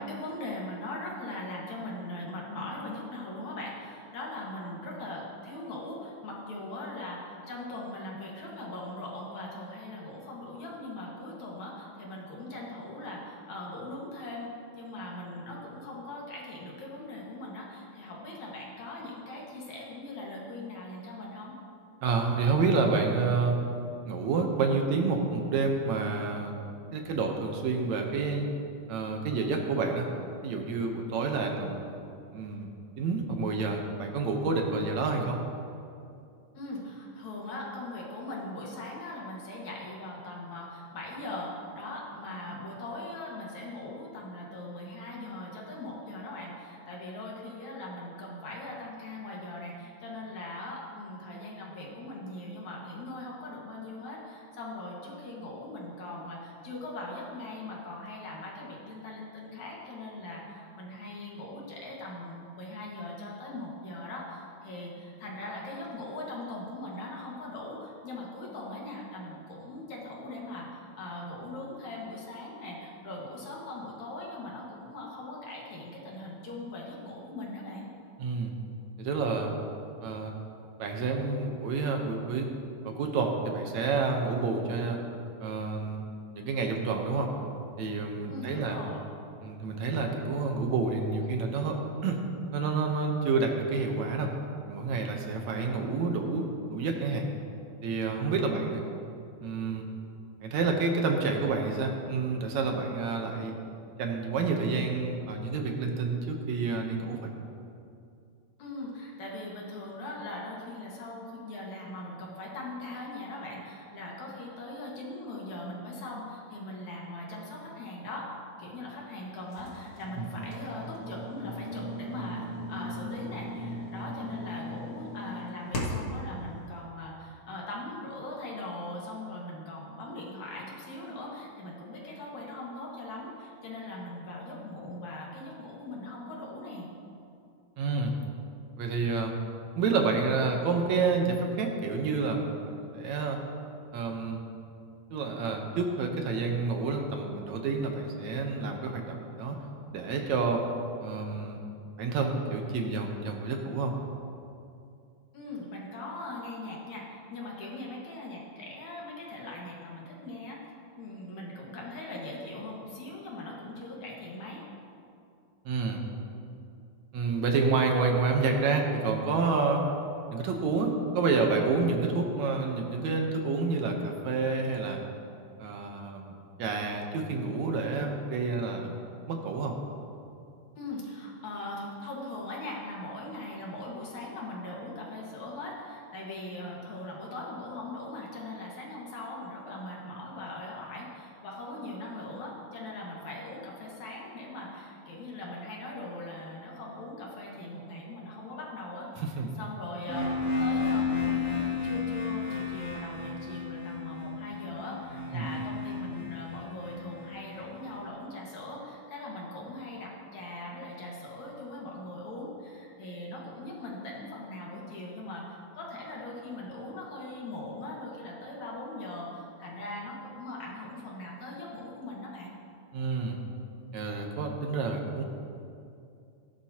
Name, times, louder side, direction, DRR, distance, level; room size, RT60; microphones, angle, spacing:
voice 1, 0.0-21.5 36.5-77.9 88.3-89.0 98.4-98.8 108.6-118.3 118.6-136.9 155.3-160.6 161.0-164.6 180.8-222.5, left 2 dB, 70° left, -3 dB, 3.0 m, -40 dB
voice 2, 22.0-23.6 24.1-26.6 26.9-28.5 28.9-30.1 30.4-31.8 32.3-35.4 78.2-78.5 79.0-79.5 80.0-80.4 80.8-82.5 82.8-85.0 85.4-86.0 86.3-87.3 87.8-88.8 89.4-91.7 92.0-92.2 92.5-94.3 94.7-97.3 97.8-98.8 99.4-99.9 100.4-103.6 104.0-107.3 120.2-120.3 137.8-138.1 138.8-139.3 139.8-142.5 142.9-143.4 143.9-144.4 145.1-149.6 149.9-150.6 151.0-151.6 152.0-154.0 165.7-166.0 167.1-169.8 170.3-175.0 175.6-178.9 179.3-179.7 199.2-199.5 205.3-205.5 222.9-223.4 223.9-225.2, right 4 dB, 70° right, 2 dB, 2.2 m, -29 dB
sound 1, 119.5-126.2, left 1 dB, 45° left, 2.2 m, -38 dB
sound 2, 200.1-207.9, left 4 dB, 30° left, 1.5 m, -33 dB
16.5 x 11.5 x 2.9 m, 2.5 s
omnidirectional pair, 3.5 m